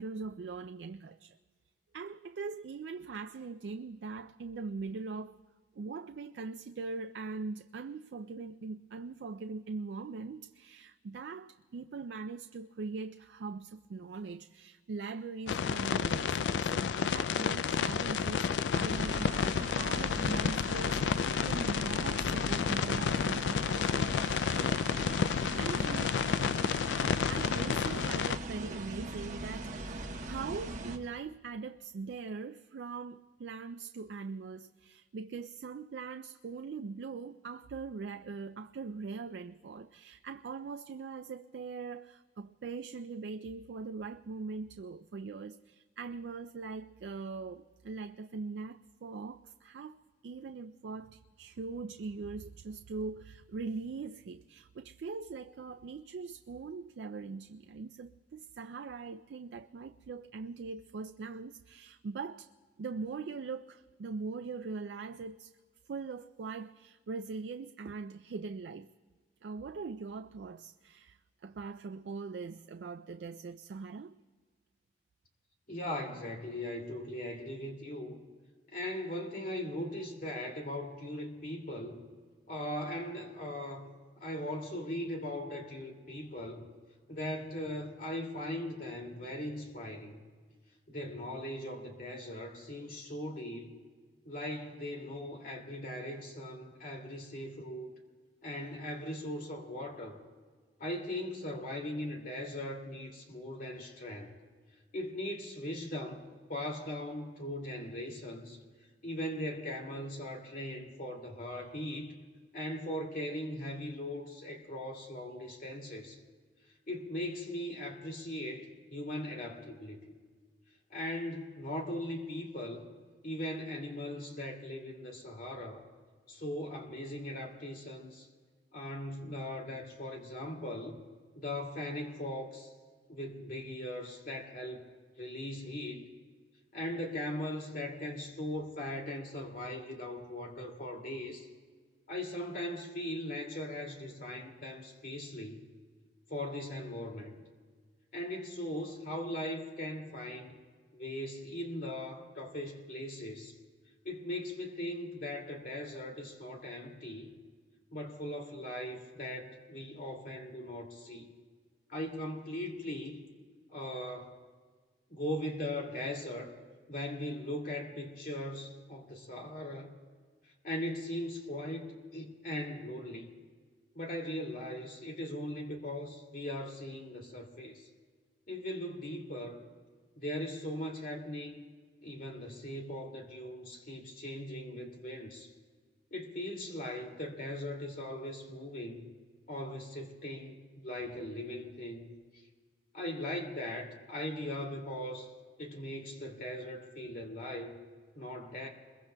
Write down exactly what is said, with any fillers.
centers of learning and culture. And it is even fascinating that in the middle of what we consider an unforgiving, unforgiving environment, that people manage to create hubs of knowledge, libraries, and universities that make challenges really regardless of mental even more so in the modern context. And you know, I also find it very amazing that how life adapts there from plants to animals, because some plants only bloom after ra- uh, after rare rainfall, and almost you know as if they're uh, patiently waiting for the right moment to for years. Animals like uh, like the fennec fox have even evolved huge years just to release heat, which feels like uh, nature's own clever engineering. So the Sahara, I think that might look empty at first glance, but the more you look, the more you realize it's full of quiet resilience and hidden life. Uh, what are your thoughts apart from all this about the desert Sahara? Yeah, exactly. I totally agree with you. And one thing I noticed that about Turek people, uh, and uh, I also read about the Turek people, that uh, I find them very inspiring. Their knowledge of the desert seems so deep, like they know every direction, every safe route, and every source of water. I think surviving in a desert needs more than strength. It needs wisdom passed down through generations. Even their camels are trained for the hard heat and for carrying heavy loads across long distances. It makes me appreciate human adaptability. And not only people, even animals that live in the Sahara show amazing adaptations. And uh, that's, for example, the fennec fox with big ears that help release heat, and the camels that can store fat and survive without water for days. I sometimes feel nature has designed them specially for this environment, and it shows how life can find ways in the toughest places. It makes me think that the desert is not empty, but full of life that we often do not see. I completely uh, go with the desert when we look at pictures of the Sahara, and it seems quiet and lonely. But I realize it is only because we are seeing the surface. If we look deeper, there is so much happening. Even the shape of the dunes keeps changing with winds. It feels like the desert is always moving, always shifting like a living thing. I like that idea because it makes the desert feel alive, not dead.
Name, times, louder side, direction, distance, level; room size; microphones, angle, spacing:
voice 1, 0.0-1.4 1.9-5.4 5.7-24.4 25.6-26.2 27.0-62.5 62.8-65.5 65.9-68.9 69.4-74.1, right 4 dB, 75° right, 0.4 m, -41 dB
sound 1, 15.5-28.4, left 7 dB, 85° left, 0.3 m, -31 dB
sound 2, 18.9-31.0, right 1 dB, 45° right, 1.2 m, -40 dB
voice 2, 75.7-78.2 78.7-82.0 82.5-86.7 87.1-90.2 90.9-93.8 94.3-97.9 98.4-100.2 100.8-104.3 104.9-106.2 106.5-108.6 109.0-112.2 112.5-116.2 116.9-120.2 120.9-122.9 123.2-125.8 126.3-128.3 128.7-131.0 131.4-132.7 133.1-134.8 135.2-136.1 136.7-141.5 142.1-145.6 146.3-147.4 148.1-150.6 150.9-153.5 154.0-157.3 157.9-161.3 161.9-163.2 163.7-164.3 165.1-166.5 166.9-169.9 170.6-173.3 173.9-177.9 178.5-179.6 180.2-181.6 182.0-185.5 186.1-189.1 189.5-192.1 192.9-195.3 195.6-197.8 198.1-198.7, left 1 dB, 55° left, 2.4 m, -39 dB
27.0 x 22.0 x 2.2 m
head